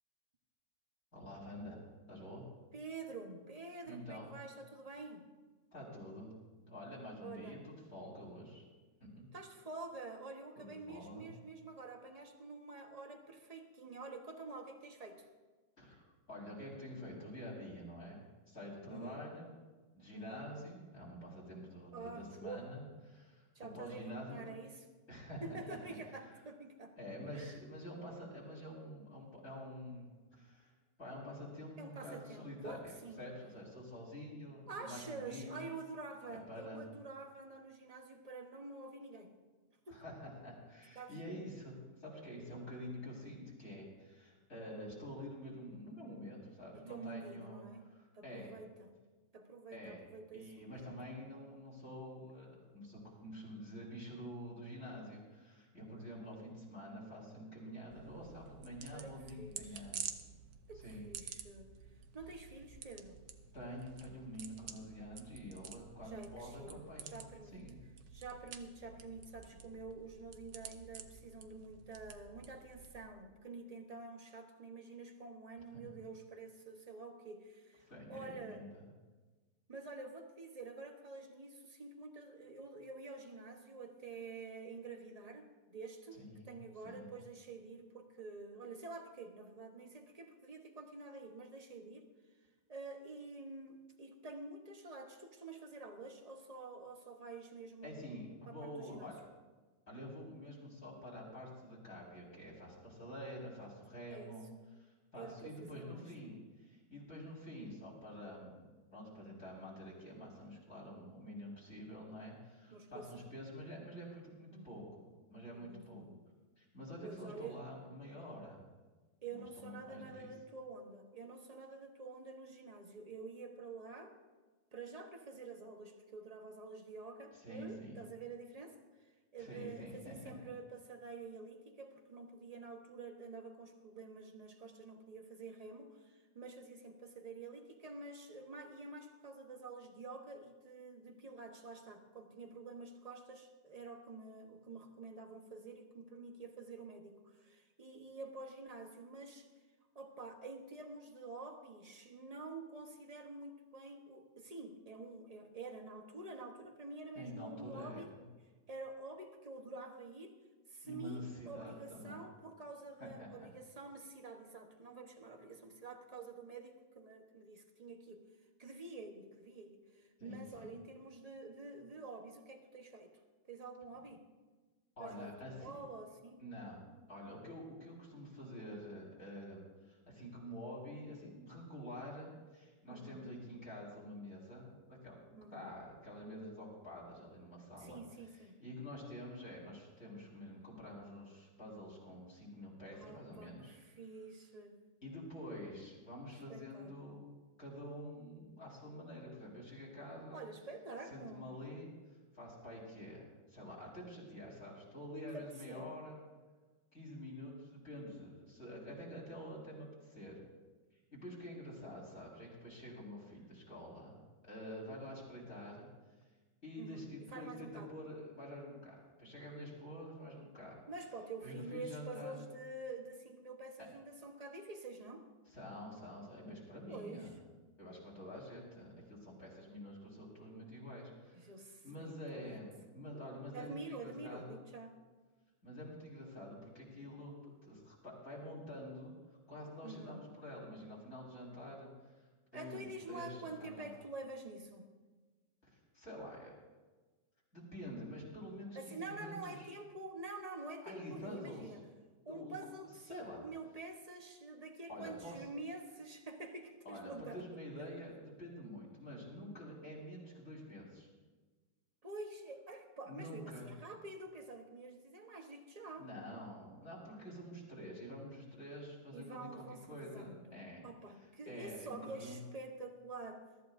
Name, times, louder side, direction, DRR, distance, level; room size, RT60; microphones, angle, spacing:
voice 1, 1.1-1.8 2.1-2.5 3.9-4.3 5.7-6.3 6.7-8.6 9.0-9.3 10.6-11.3 15.8-16.0 16.3-19.5 19.9-24.4 25.1-25.8 27.0-30.7 31.0-35.7 36.3-36.8 39.9-47.6 48.2-48.6 49.7-50.0 50.3-60.0 60.8-61.1 63.5-67.2 67.5-67.9 75.7-75.9 77.9-78.8 86.2-86.5 86.8-87.1 97.8-99.2 99.9-104.4 104.8-115.0 115.3-116.0 116.6-118.6 119.2-120.3 127.4-128.0 129.4-130.3 157.1-158.2 160.8-162.2 163.0-163.5 170.2-170.7 175.0-175.7 176.4-176.8 177.1-185.1 185.5-188.0 188.6-193.7 195.0-197.2 197.6-200.4 201.1-206.2 206.9-210.3 211.1-215.9 216.6-220.8 221.4-222.3 225.5-227.4 227.8-231.5 231.8-234.6 235.6-237.3 237.6-239.1 239.5-242.2 242.5-243.9 245.6-246.5 247.5-249.7 250.8-251.7 252.3-252.6 253.1-253.5 254.9-255.4 256.8-261.1 263.0-263.7 266.0-270.8 271.5-272.4, equal, 35° left, -5 dB, 4.9 m, -48 dB
voice 2, 2.7-5.3 7.2-7.7 9.3-15.3 18.9-19.3 20.1-20.6 21.9-22.7 23.5-24.8 25.4-27.0 27.3-27.6 31.8-33.3 34.7-39.4 39.9-40.0 40.9-41.1 46.7-47.9 48.1-49.0 49.3-51.0 56.2-56.4 58.9-60.1 60.7-61.7 62.1-63.2 66.0-67.7 68.1-78.7 79.7-92.0 92.7-99.2 104.1-104.4 105.1-106.4 112.7-113.3 114.5-114.8 115.5-116.3 117.0-117.6 119.2-124.1 124.7-149.5 149.9-158.1 158.7-160.4 160.7-168.3 168.6-173.1 173.5-174.3 175.0-176.4 182.9-183.3 185.4-185.8 187.8-188.6 193.0-194.9 196.5-197.2 200.3-201.6 205.3-205.9 216.8-218.0 220.9-225.3 226.8-227.3 231.3-232.6 233.5-235.0 239.8-240.3 242.5-244.9 248.7-251.9 252.2-257.6 262.0-266.1 269.1-273.5, right 3 dB, 25° right, 4 dB, 0.9 m, -48 dB
sound 1, 57.9-73.1, right 7 dB, 60° right, 1.2 m, -51 dB
22.0 x 13.5 x 2.6 m, 1.3 s
omnidirectional pair, 2.0 m